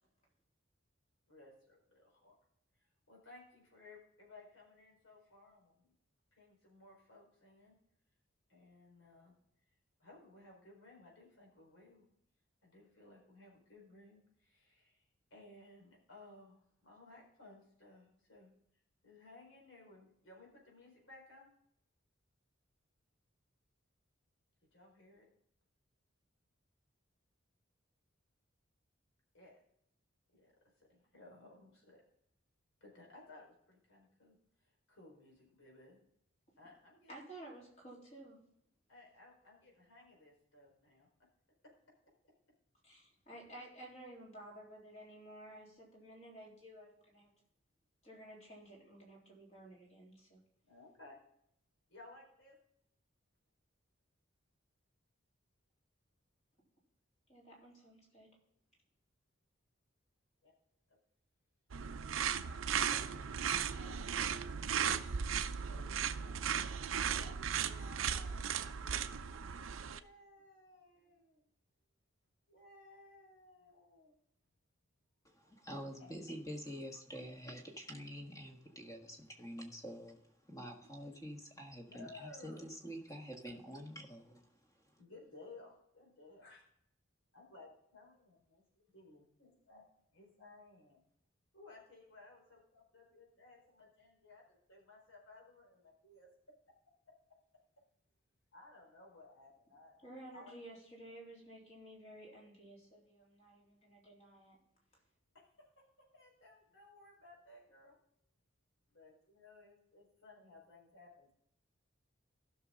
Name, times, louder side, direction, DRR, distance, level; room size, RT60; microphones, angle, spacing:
voice 1, 1.3-2.3 2.8-5.9 6.3-7.7 8.5-9.4 10.0-12.1 12.6-18.5 19.0-21.5 24.6-25.2 29.3-29.6 30.3-30.5 30.8-32.0 32.8-34.4 34.6-36.0 36.6-37.1 38.9-41.1 41.6-41.7 50.7-51.2 51.9-52.6 60.4-60.5 62.5-64.4 64.9-66.4 67.2-71.4 72.5-74.2 76.0-76.1 81.9-82.7 85.0-86.6 87.3-89.8 90.1-91.0 91.5-96.3 98.5-100.5 105.3-105.5 105.8-108.0 108.9-111.3, left 2 dB, 70° left, -1 dB, 4.4 m, -59 dB
voice 2, 37.1-38.4 42.8-47.3 48.0-50.4 57.3-58.3 100.0-104.6, right 1 dB, 35° left, -3 dB, 3.5 m, -53 dB
sound 1, 61.7-70.0, right 8 dB, 85° right, 0.5 m, -36 dB
voice 3, 75.2-85.0, equal, 15° left, 2 dB, 1.5 m, -47 dB
15.0 x 6.4 x 3.7 m, 0.72 s
head